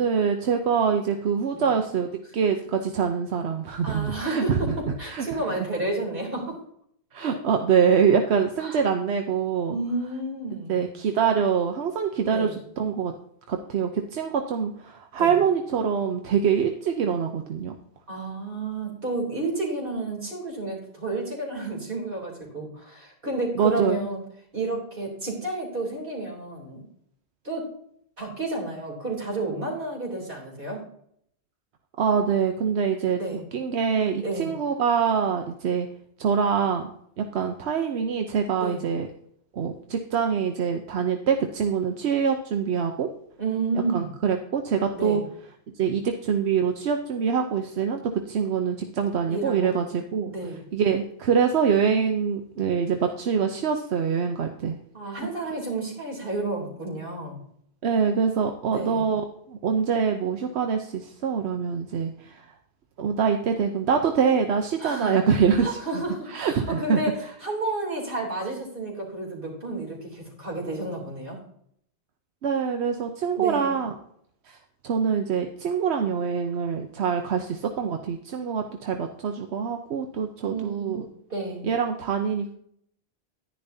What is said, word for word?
네. 제가 이제 그 후자였어요. 늦게까지 자는 사람. 아. 친구가 많이 배려해 줬네요. 아 네. 약간 승질 안 내고 음. 이제 기다려 항상 기다려 네. 줬던 것 같 같아요. 그 친구가 좀 네. 할머니처럼 되게 일찍 일어나거든요. 아. 또 일찍 일어나는 친구 중에 더 일찍 일어나는 친구여 가지고. 근데 맞아요. 그러면 이렇게 직장이 또 생기면 또 바뀌잖아요. 그럼 자주 못 만나게 되지 않으세요? 아 네. 근데 이제 네. 웃긴 게 이 네. 친구가 이제 저랑 약간 타이밍이 제가 네. 이제 어 직장에 이제 다닐 때 그 친구는 취업 준비하고 약간 음. 그랬고 제가 또 네. 이제 이직 준비로 취업 준비하고 있으면 또 그 친구는 직장 다니고 이래 일하고. 가지고 네. 이게 그래서 여행을 이제 맞추기가 쉬웠어요, 여행 갈 때. 아 한 사람이 좀 시간이 자유로웠군요. 예. 그래서 "어 네. 너 언제 뭐 휴가 낼 수 있어?" 그러면 이제 "어 나 이때 돼." 그럼 "나도 돼. 나 쉬잖아." 약간 이런 식으로. 아 근데 한 번이 잘 맞으셨으니까 그래도 몇 번 이렇게 계속 가게 되셨나 보네요. 네. 그래서 네. 친구랑 저는 이제 친구랑 여행을 잘 갈 수 있었던 것 같아요. 이 친구가 또 잘 맞춰 주고 하고 또 저도 음 네. 얘랑 다니니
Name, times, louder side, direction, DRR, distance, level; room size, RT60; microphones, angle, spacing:
voice 1, 0.0-2.1 2.3-4.6 5.1-5.3 7.1-9.8 10.7-13.1 13.5-17.7 23.5-24.1 32.0-33.2 33.5-35.9 36.2-36.9 37.2-39.1 39.6-43.1 43.9-45.2 45.8-50.3 50.7-54.8 57.8-62.4 63.0-65.8 66.3-67.0 72.4-73.9 74.5-74.6 74.8-81.1 81.6-82.5, right 6 dB, 90° right, 5 dB, 1.0 m, -24 dB
voice 2, 3.8-6.6 7.2-7.4 8.6-8.8 9.7-10.8 12.3-12.5 15.2-15.3 18.1-24.2 24.5-26.9 27.4-27.7 28.2-30.8 33.1-33.4 34.2-34.5 38.6-38.8 43.4-44.1 44.9-45.2 49.3-49.7 50.3-50.6 54.9-57.4 58.7-59.1 64.8-65.3 65.6-67.1 67.4-71.4 73.4-73.8 80.5-81.0 81.3-81.7, right 2 dB, 60° right, -1 dB, 3.5 m, -31 dB
11.0 x 10.5 x 2.7 m, 0.66 s
omnidirectional pair, 1.1 m